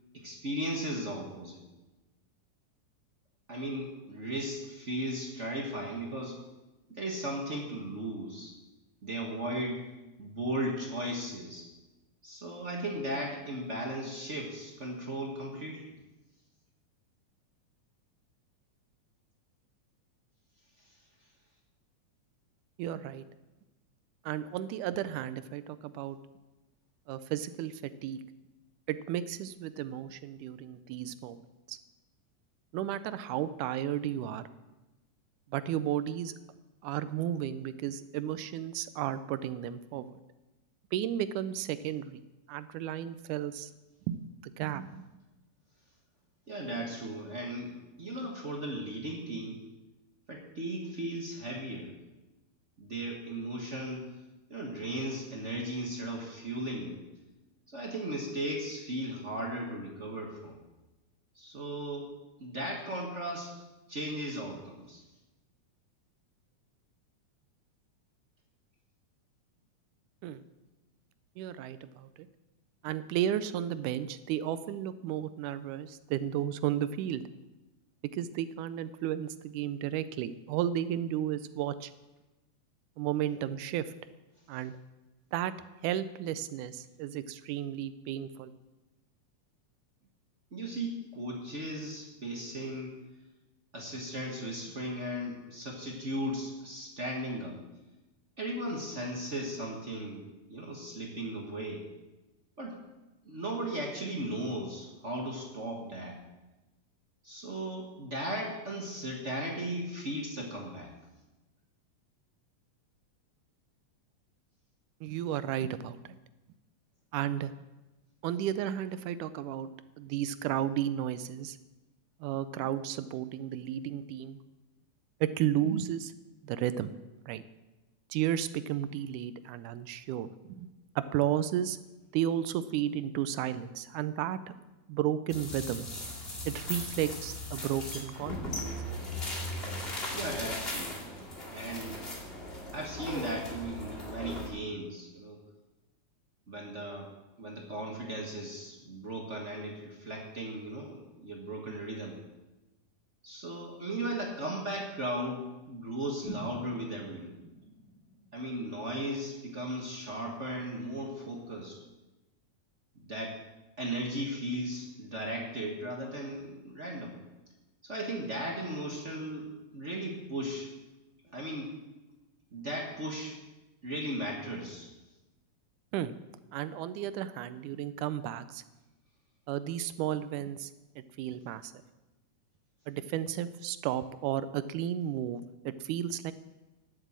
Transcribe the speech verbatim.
Experience is the opposite. I mean, risk feels terrifying because there is something to lose. They avoid bold choices. So I think that imbalance shifts control completely. You're right. And on the other hand, if I talk about uh, physical fatigue, it mixes with emotion during these moments. No matter how tired you are, but your bodies are moving because emotions are putting them forward. Pain becomes secondary, adrenaline fills the gap. Yeah, that's true. And you know, for the leading team, fatigue feels heavier. Their emotion, you know, drains energy instead of fueling it. So I think mistakes feel harder to recover from. So that contrast changes outcomes. Hmm, you're right about it. And players on the bench, they often look more nervous than those on the field because they can't influence the game directly. All they can do is watch a momentum shift, and that helplessness is extremely painful. You see coaches pacing, assistants whispering, and substitutes standing up. Everyone senses something, you know, slipping away, but nobody actually knows how to stop that. So that uncertainty feeds the comeback. You are right about it. And on the other hand, if I talk about these crowdy noises, uh, crowd supporting the leading team, it loses the rhythm, right? Cheers become delayed and unsure. Applauses, they also fade into silence. And that broken rhythm, it reflects a broken confidence. Yeah, that's true. And I've seen that too in many games, you know, when the when the confidence is broken and it reflecting, you know, your broken rhythm. So meanwhile the comeback crowd grows louder with every win. I mean noise becomes sharper and more focused. That energy feels directed rather than random. So I think that emotional really push. I mean that push really matters. Hmm. And on the other hand, during comebacks, uh, these small wins, it feel massive. A defensive stop or a clean move, it feels like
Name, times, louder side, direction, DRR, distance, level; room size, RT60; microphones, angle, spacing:
voice 1, 0.1-1.6 3.5-6.4 6.9-8.5 9.0-9.8 10.2-11.7 12.2-16.0 20.8-20.9 46.5-49.6 50.3-51.9 52.8-54.0 54.5-57.0 57.7-60.6 61.3-62.1 62.4-63.5 63.9-65.0 90.5-92.9 93.7-97.6 98.4-101.9 102.6-102.8 103.2-106.2 107.2-110.9 140.1-140.9 141.5-142.0 142.7-145.4 146.5-147.1 147.4-152.2 153.2-157.3 158.3-161.8 162.9-163.4 163.8-167.1 167.8-170.7 171.3-171.7 172.5-173.4 173.8-174.9, right 1 dB, 40° right, -1 dB, 1.1 m, -36 dB
voice 2, 22.8-23.2 24.3-26.2 27.1-28.2 28.9-31.4 31.7-31.8 32.7-34.4 35.5-36.3 36.8-40.2 40.9-42.2 42.5-43.7 44.1-44.2 44.4-45.1 70.2-70.4 71.4-72.1 72.8-77.2 78.1-81.9 83.0-83.9 84.5-84.7 85.3-85.5 85.8-88.5 115.0-116.0 117.1-117.5 118.2-119.7 120.0-121.6 122.2-124.4 125.2-126.1 126.4-126.9 127.3-127.4 128.1-130.7 131.0-131.8 132.1-134.4 134.9-135.9 136.5-138.6 175.9-176.2 176.5-178.6 179.5-180.7 181.0-181.7 182.9-186.3, right 11 dB, 90° right, 13 dB, 2.1 m, -33 dB
sound 1, 135.3-144.5, left 1 dB, 20° left, 2.0 m, -38 dB
sound 2, 156.2-160.2 160.5-160.6, equal, 85° left, 5.7 m, -47 dB
11.0 x 8.0 x 7.4 m, 1.1 s
omnidirectional pair, 3.5 m